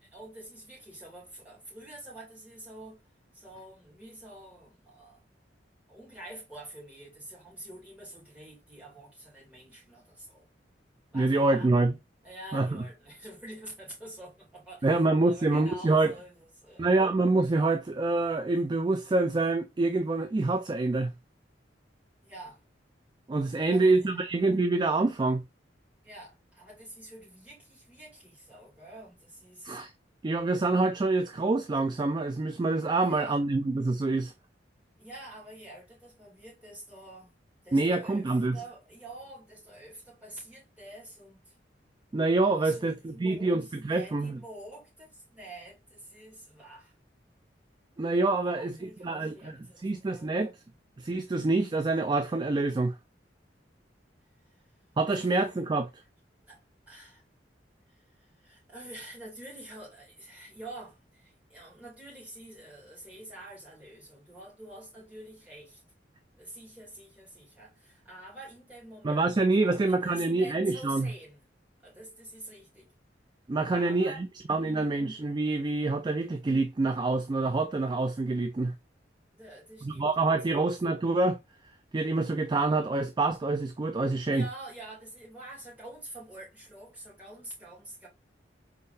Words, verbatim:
Und das ist wirklich so, aber früher so war das so, so wie so äh, ungreifbar für mich. Das haben sie halt immer so geredet, die erwachsenen Menschen oder so. Ja, die Alten halt. Ja, die Alten, ich will das nicht so sagen. Naja, man muss sich man muss halt, so naja, man muss sich halt äh, im Bewusstsein sein, irgendwann, ich hatte ein Ende. Ja. Und das Ende ist aber irgendwie wieder Anfang. Ja, aber das ist halt wirklich, wirklich so, gell? Und das ist... Ja, wir sind halt schon jetzt groß langsam, also müssen wir das auch mal annehmen, dass es so ist. Ja, aber je älter das man wird, desto... desto näher kommt an das. Ja, und desto öfter passiert das und... Naja, weil es das die, die uns betreffen. Ich mag das nicht, das ist wahr. Naja, aber es ist, äh, siehst du das nicht, siehst du es nicht als eine Art von Erlösung? Hat er Schmerzen gehabt? Natürlich hat ja, ja natürlich sehe ich es auch als Erlösung. Du hast, du hast natürlich recht. Sicher, sicher, sicher. Aber in dem Moment... Man weiß ja nie, was denn, man kann ja nie reinschauen. Das, das ist richtig. Man kann ja nie einschauen in einen Menschen, wie, wie hat er wirklich gelitten nach außen oder hat er nach außen gelitten. Da, das war er halt die Rossnatur, die halt immer so getan hat, alles passt, alles ist gut, alles ist schön. Ja, ja, das war so ganz vom alten Schlag, so ganz, ganz, ganz...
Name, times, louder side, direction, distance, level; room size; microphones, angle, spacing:
voice 1, 0.0-3.0 3.3-5.3 5.9-10.5 11.1-11.8 12.2-17.0 22.2-22.6 23.6-24.2 26.0-29.8 33.0-33.4 35.0-37.3 37.6-41.5 42.5-46.9 48.3-50.5 54.4-54.7 55.1-55.5 56.4-57.2 57.9-65.8 66.4-69.4 69.6-71.5 71.8-72.9 73.7-74.3 74.5-75.0 79.3-80.6 84.2-88.1, right 1 dB, 10° right, 2.5 m, -47 dB
voice 2, 11.1-12.0 12.5-12.8 14.8-16.1 16.8-21.1 23.3-25.4 29.6-29.9 30.2-34.3 37.7-38.6 42.1-44.4 48.0-49.3 49.8-50.5 51.0-52.9 55.0-55.9 69.0-71.1 73.5-78.7 79.8-81.4 81.9-84.4, right 3 dB, 25° right, 0.3 m, -26 dB
4.4 x 3.7 x 2.6 m
head